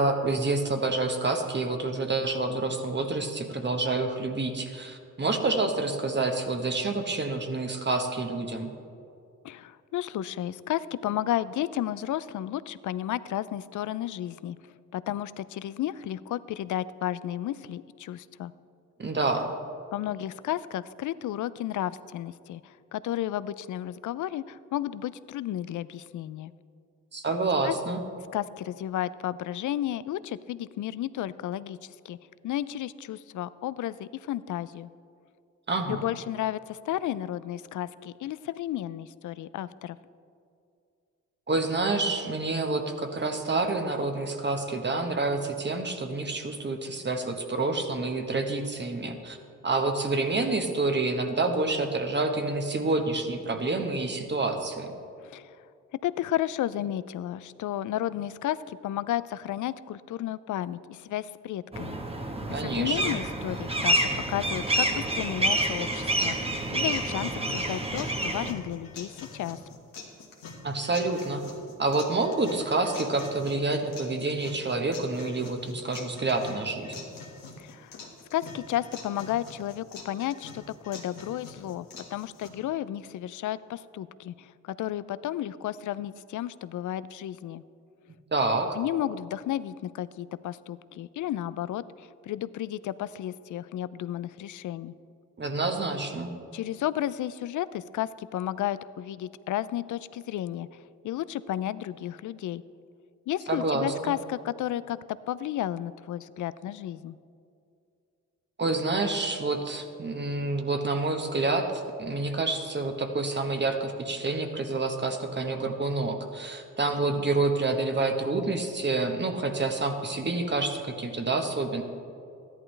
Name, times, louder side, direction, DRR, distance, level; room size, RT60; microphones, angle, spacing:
voice 1, 0.0-8.7 19.0-19.5 27.1-28.0 35.7-36.0 41.5-49.4 49.6-54.9 62.5-63.2 70.6-71.4 71.8-77.0 88.3-88.8 95.4-96.3 103.5-104.1 108.6-121.8, right 3 dB, 35° right, 5 dB, 1.3 m, -28 dB
voice 2, 9.4-14.6 14.9-18.5 19.9-26.5 27.6-27.7 28.3-32.2 32.4-34.9 35.9-40.0 55.2-55.5 56.0-62.0 62.6-64.0 64.3-69.6 77.6-78.0 78.3-81.9 82.1-87.6 88.7-94.9 96.5-100.7 101.0-102.6 103.3-107.2, left 12 dB, 65° left, 17 dB, 0.4 m, -32 dB
sound 1, 61.7-68.5, right 1 dB, 20° right, 1.2 m, -28 dB
sound 2, 66.5-82.5, left 4 dB, 85° left, 1.6 m, -45 dB
13.5 x 11.0 x 3.3 m, 2.4 s
cardioid pair, 60°, 33 cm